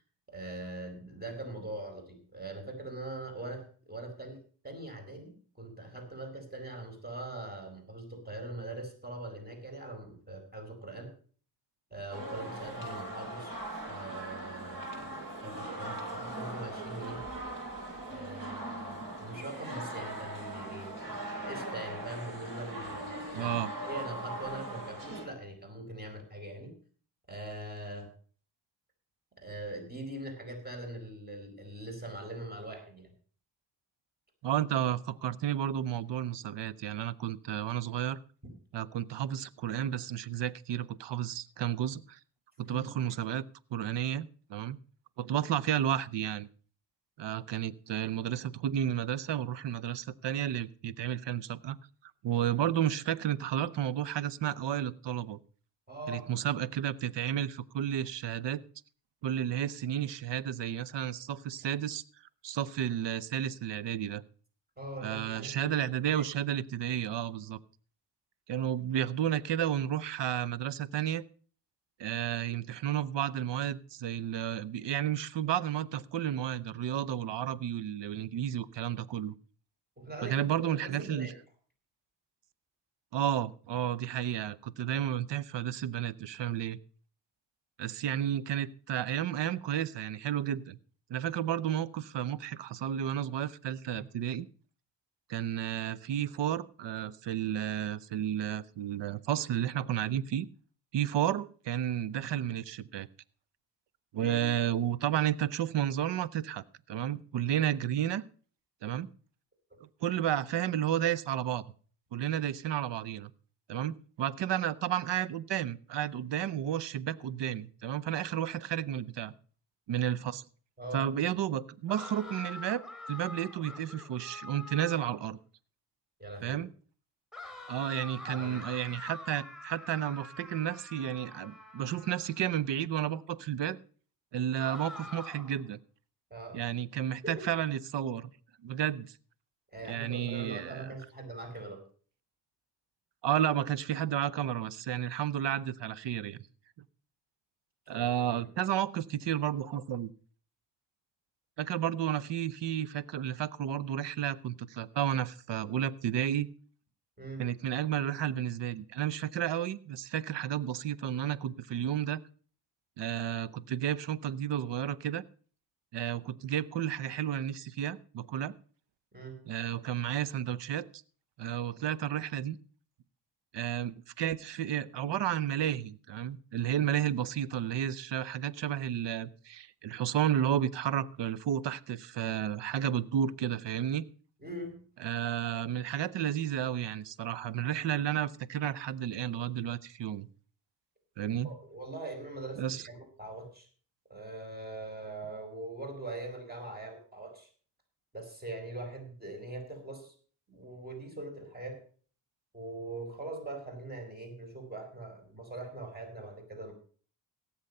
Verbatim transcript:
آه، ده كان موضوع لطيف. آه، انا فاكر ان انا وانا وانا في تاني تانية اعدادي كنت اخدت مركز تاني على مستوى محافظة القاهرة، المدارس الطلبة اللي هناك يعني على في حفظ القرآن. آه، وطلبت ساعتها من المحافظ آه، كان كان كان رقم عشرين جنيه. آه، مش رقم بس يعني كان يعني قشطة يعني، فاهم؟ بالنسبة اه. للميزانية لو حد وانا كفلوس، لا يعني كان ممكن يعمل حاجة يعني. آه، آه، دي دي من الحاجات فعلا اللي اللي لسه معلمة مع الواحد يعني. اه، انت فكرتني برضو بموضوع المسابقات. يعني انا كنت وانا صغير آه، كنت حافظ القرآن بس مش اجزاء كتيرة، كنت حافظ كام جزء. كنت بدخل مسابقات قرآنية، تمام. كنت بطلع فيها لوحدي يعني. آه، كانت المدرسة بتاخدني من المدرسة ونروح المدرسة التانية اللي بيتعمل فيها المسابقة. وبرضو مش فاكر انت حضرت موضوع حاجة اسمها أوائل الطلبة. كانت اه، مسابقة كده بتتعمل في كل الشهادات، كل اللي هي سنين الشهادة، زي مثلا الصف السادس والصف الثالث الإعدادي ده. اه، آه، فاكر الشهادة الحاجات دي. الإعدادية والشهادة الابتدائية، اه بالظبط. كانوا بياخدونا كده ونروح آه، مدرسة تانية، آه، يمتحنونا في بعض المواد زي ال... يعني مش في بعض المواد، ده في كل المواد، الرياضة والعربي وال... والإنجليزي والكلام ده كله. وفي العادة فكانت كنت برضو من بتبقى الحاجات مدرسة اللي بنات. اه اه دي حقيقة، كنت دايما بمتحن في مدرسة البنات، مش فاهم ليه. بس يعني كانت أيام أيام كويسة يعني، حلوة جدا. أنا فاكر برضو موقف مضحك حصل لي وأنا صغير في تالتة ابتدائي. كان آه، في فار آه، في ال في ال في الفصل اللي احنا كنا قاعدين فيه. في فار كان دخل من الشباك. و- وطبعا انت تشوف منظرنا تضحك، تمام. كلنا جرينا، تمام. كل بقى فاهم اللي هو دايس على بعضه، كلنا دايسين على بعضينا، تمام. وبعد كده انا طبعا قاعد قدام قاعد قدام وهو الشباك قدامي، تمام. فانا اخر واحد خارج من البتاع، من الفصل. اه، فيا دوبك بخرج من الباب، الباب لقيته بيتقفل في وشي، قمت نازل على الارض، يا لهوي. فاهم. اه يعني كان يعني حتى حتى انا بفتكر نفسي يعني، بشوف نفسي كده من بعيد وانا بخبط في الباب. الموقف مضحك جدا، اه، يعني كان محتاج فعلا يتصور بجد يعني احنا كنا كنا يعني. وقتها ما كانش في حد معاه كاميرات. اه لا، ما كانش في حد معاه كاميرا، بس يعني الحمد لله عدت على خير يعني. آه كذا موقف كتير برضه حصل. فاكر برضه انا في في فاكر اللي فاكره برضه رحله كنت طلعتها وانا في اولى ابتدائي. امم كانت من اجمل الرحل بالنسبه لي. انا مش فاكرها قوي بس فاكر حاجات بسيطه، ان انا كنت في اليوم ده آه كنت جايب شنطه جديده صغيره كده. آه وكنت جايب كل حاجه حلوه انا نفسي فيها باكلها. امم آه وكان معايا سندوتشات. آه وطلعت الرحله دي. آه كانت في عباره عن ملاهي، تمام. اللي هي الملاهي البسيطه، اللي هي شبه حاجات شبه ال- الحصان اللي هو بيتحرك لفوق وتحت في آه، حاجه بتدور كده، فاهمني. امم آه من الحاجات اللذيذه قوي يعني الصراحه، من الرحله اللي انا بفتكرها لحد الان لغايه دلوقتي في يومي، فاهمني. والله ايام المدرسة دي بس ايام ما تتعوضش. آه وبرضه ايام الجامعة ايام ما تتعوضش. بس يعني الواحد ان هي بتخلص، ودي سنة الحياة. وخلاص بقى، خلينا يعني ايه نشوف بقى احنا مصالحنا وحياتنا بعد كده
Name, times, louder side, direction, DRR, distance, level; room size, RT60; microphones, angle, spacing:
voice 1, 0.3-4.4 4.6-11.1 11.9-13.5 13.9-17.2 18.1-26.7 27.3-28.1 29.4-33.1 38.4-38.5 42.7-42.9 55.9-56.3 64.8-65.7 66.1-66.2 80.0-81.4 104.2-104.4 107.0-107.1 120.8-121.0 126.2-126.6 128.2-128.6 136.3-136.7 137.2-137.5 139.7-141.8 147.9-148.5 157.2-157.4 169.1-169.4 184.4-184.8 191.4-193.7 194.1-197.5 198.1-200.1 200.5-201.8 202.5-206.7, right 2 dB, 20° right, 4 dB, 4.6 m, -42 dB
sound 1, 12.1-25.2, right 2 dB, 50° right, 6.7 m, -40 dB
voice 2, 23.3-23.7 34.4-38.2 38.7-42.2 42.6-43.4 43.7-44.8 45.2-46.5 47.2-51.8 52.2-55.4 56.1-58.6 59.2-62.0 62.4-64.2 65.0-67.6 68.5-71.2 72.0-79.3 80.2-81.3 83.1-86.8 87.8-90.8 91.1-94.5 95.3-100.5 100.9-103.1 104.1-108.2 108.8-109.1 110.0-111.6 112.1-113.3 113.7-119.3 119.9-120.4 120.9-122.8 123.1-125.4 126.4-126.7 127.7-133.8 134.3-135.8 136.5-138.3 138.6-139.1 139.8-140.9 143.2-146.4 147.9-150.1 151.6-156.5 157.4-162.2 163.0-165.2 165.9-168.5 169.5-171.0 171.4-172.6 173.5-184.1 185.0-190.3 191.2-191.5 192.6-192.8, right 10 dB, 75° right, 19 dB, 0.8 m, -32 dB
sound 2, 121.9-125.3 127.3-132.6 134.6-135.6, left 2 dB, ahead, 3.3 m, -46 dB
17.0 x 7.3 x 5.4 m, 0.43 s
cardioid pair, 80°, 42 cm